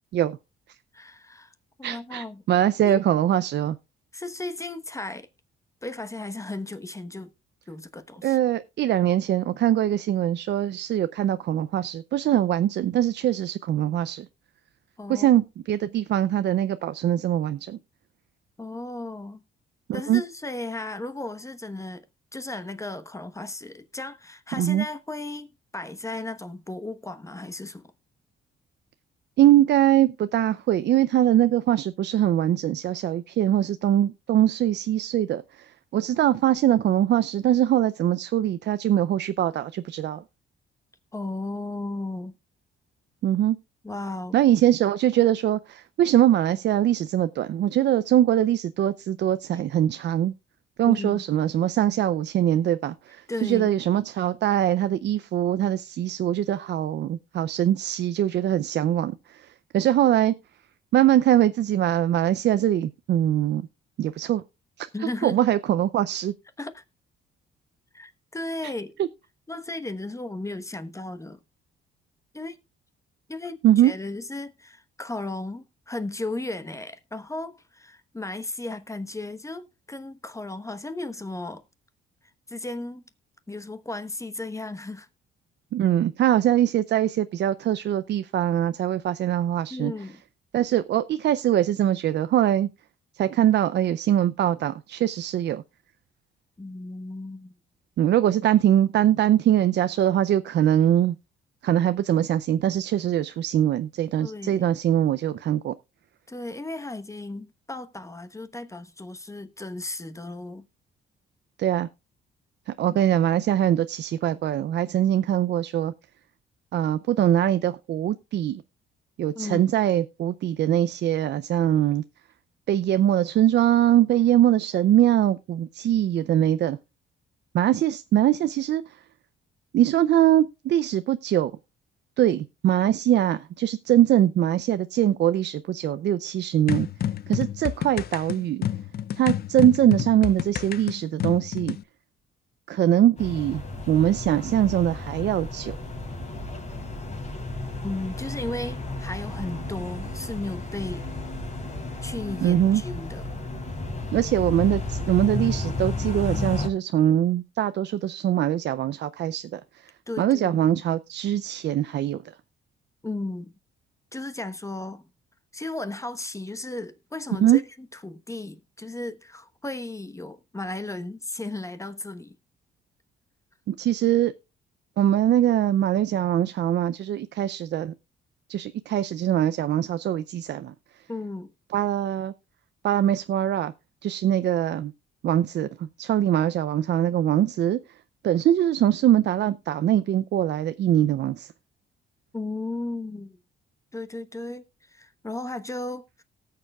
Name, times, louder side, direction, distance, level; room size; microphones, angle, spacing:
voice 1, 0.9-2.4 2.8-3.0 4.1-5.3 5.8-7.3 7.7-8.4 15.0-15.3 18.6-19.4 19.9-22.0 22.3-27.9 41.1-42.3 43.8-44.4 50.9-51.2 53.3-53.8 64.9-65.4 66.6-66.8 67.9-68.9 69.5-71.4 72.3-72.6 73.3-81.6 82.5-83.0 83.5-85.1 89.7-90.2 96.6-97.5 104.2-104.6 106.3-110.7 112.9-113.0 119.3-119.6 147.8-151.1 152.0-153.4 160.1-160.6 163.0-163.5 164.1-165.1 165.5-167.6 167.9-172.3 181.1-181.5 192.3-193.4 193.9-196.2, left 2 dB, 15° left, 1.1 m, -35 dB
voice 2, 1.8-3.8 8.2-14.3 15.1-17.8 19.9-20.2 24.6-24.9 29.4-35.4 35.9-40.2 43.2-43.6 44.3-50.3 50.8-59.2 59.7-60.3 60.9-63.7 64.0-64.4 64.8-64.9 65.2-66.3 69.0-69.1 73.6-73.9 85.7-89.9 90.5-92.7 93.2-95.6 98.0-101.2 101.6-105.7 111.6-111.9 112.8-115.9 116.7-118.6 119.2-122.0 122.7-126.8 127.5-128.8 129.7-131.5 132.2-136.9 137.3-138.7 139.2-141.8 142.7-145.7 152.4-152.8 154.1-159.6 160.2-162.2 167.4-167.6 173.7-174.3 175.0-177.9 178.5-180.7 181.7-182.3 182.8-183.7 184.0-184.9 185.2-185.7 186.0-187.8 188.2-191.5, right 11 dB, 60° right, 0.5 m, -22 dB
sound 1, 136.7-141.8, left 10 dB, 50° left, 0.5 m, -29 dB
sound 2, 143.2-156.7, left 2 dB, 35° left, 3.4 m, -33 dB
18.5 x 6.7 x 2.3 m
cardioid pair, 90°, 20 cm